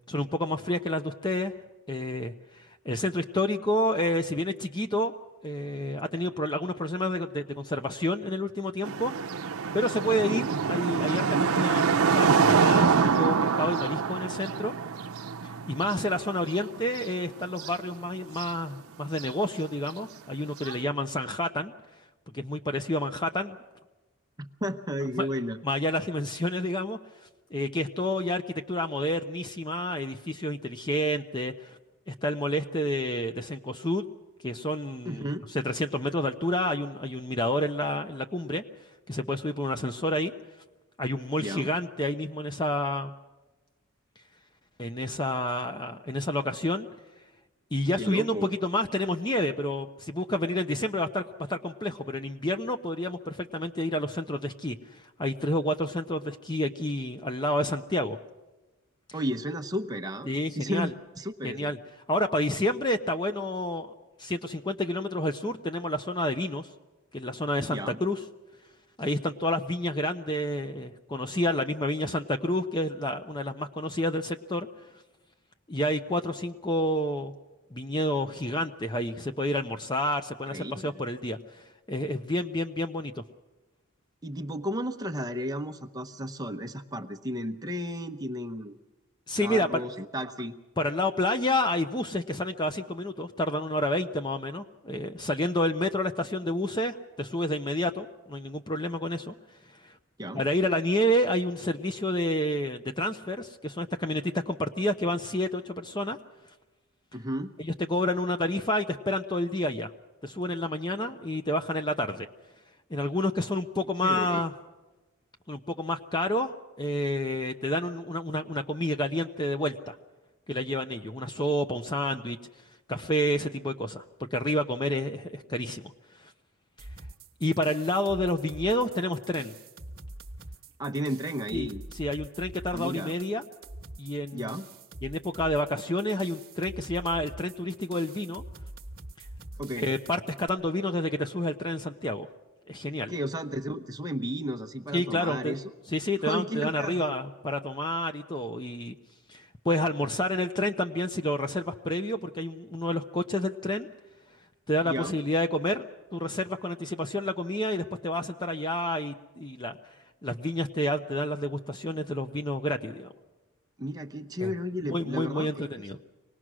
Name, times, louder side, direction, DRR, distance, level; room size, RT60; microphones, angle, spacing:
voice 1, 0.1-1.5 1.9-5.1 5.4-9.3 9.7-14.7 15.7-21.7 22.3-23.6 25.2-25.3 25.6-27.0 27.5-28.4 28.7-31.8 32.1-34.1 34.4-35.3 35.5-38.6 39.1-40.3 41.0-43.1 44.8-46.9 47.7-58.2 60.3-60.9 61.4-61.8 62.1-63.9 64.2-66.7 67.1-68.2 69.0-74.7 75.7-77.3 77.7-83.2 89.3-89.8 90.8-99.3 99.8-99.9 100.3-106.2 107.6-109.9 110.2-112.3 112.9-114.5 115.5-116.5 116.8-120.0 120.5-122.4 122.9-124.0 124.3-125.9 126.2-126.3 126.8-126.9 127.4-129.5 131.5-131.7 131.9-133.4 134.0-134.6 135.0-138.4 139.8-142.3 142.7-143.1 144.9-145.6 145.9-148.9 149.3-153.9 154.7-155.8 156.1-159.7 160.2-163.1 164.4-164.5 164.9-166.0, left 1 dB, 20° left, 8 dB, 0.7 m, -29 dB
sound 1, 8.9-17.1 17.4-17.9 18.4-18.5 19.2-19.3 20.6-20.7, right 5 dB, 80° right, 0.6 m, -25 dB
voice 2, 10.1-10.5 24.4-25.6 35.0-35.4 41.4-41.7 48.0-48.5 59.1-60.3 60.6-61.7 67.7-68.0 80.5-81.0 84.2-88.7 89.4-90.6 100.2-100.4 107.1-107.5 114.0-114.4 130.8-131.8 132.7-133.1 134.3-134.7 139.6-139.9 143.1-145.6 146.2-147.1 154.9-155.2 163.8-165.6, equal, 15° right, 6 dB, 0.9 m, -33 dB
sound 2, 126.8-140.5, right 2 dB, 45° right, 1.3 m, -45 dB
25.0 x 19.0 x 6.2 m, 1.1 s
head